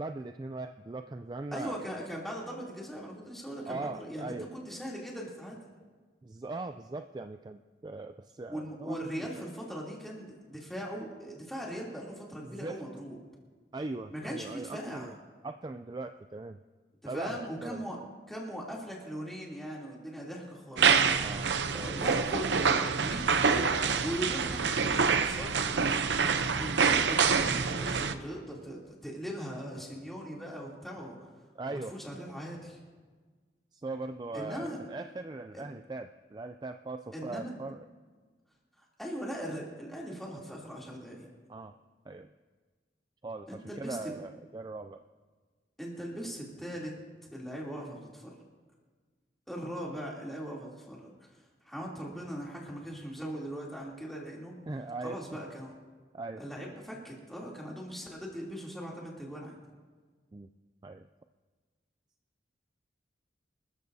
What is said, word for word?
بعد الاثنين واحد اللي هو كان زعلنا. ايوه كان كان بعد ضربه الجزاء، انا كنت لسه هقول لك اه يعني ايوه انت كنت سهل جدا تتعادل. بز... اه بالظبط يعني كانت بس والريال في الفتره دي كان دفاعه دفاع الريال بقى له فتره كبيره قوي مضروب. ايوه ما كانش أيوة. فيه دفاع اكتر, أكتر من دلوقتي كمان، انت فاهم؟ وكان مو... كان موقف لك لونين يعني، والدنيا ضحكه خالص. تقدر تقلبها سيميوني بقى وبتاع ايوه وتفوز عليهم عادي. بس هو برضه في الاخر الاهلي تعب، الاهلي تعب خالص وفرق. ايوه لا الاهلي فرهط في اخر عشر دقايق. اه ايوه خالص. عشان كده ده الرابع، انت لبست الثالث اللعيبه واقفه بتتفرج، الرابع اللعيبه واقفه بتتفرج. حمدت ربنا ان الحكم ما كانش مزود الوقت عن كده، لانه خلاص بقى كانوا ايوه اللعيبه فكت. اه كان عندهم استعداد يلبسوا سبع ثمان تجوان عادي. ايوه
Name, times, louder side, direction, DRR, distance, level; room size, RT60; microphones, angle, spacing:
voice 1, 0.0-1.8 3.7-4.5 6.2-9.3 12.4-12.8 13.7-15.2 15.4-16.6 17.1-17.8 21.2-21.5 21.8-21.9 31.6-31.9 33.7-37.9 41.5-41.7 42.1-42.3 43.2-45.0 54.7-55.2 56.1-56.4 60.3-60.5 60.8-61.1, right 3 dB, 25° right, 7 dB, 0.3 m, -40 dB
voice 2, 1.5-5.6 8.5-13.2 14.1-15.1 17.1-18.0 18.3-21.0 21.7-25.9 26.6-31.2 31.7-32.8 34.3-34.8 35.5-35.7 37.1-37.6 38.8-41.3 43.5-44.1 45.8-46.9 47.3-48.3 49.5-51.1 51.6-54.7 55.0-55.7 56.4-59.6, equal, ahead, -4 dB, 2.9 m, -40 dB
sound 1, 20.8-28.1, right 5 dB, 80° right, 0.7 m, -26 dB
26.0 x 13.5 x 2.7 m, 1.4 s
head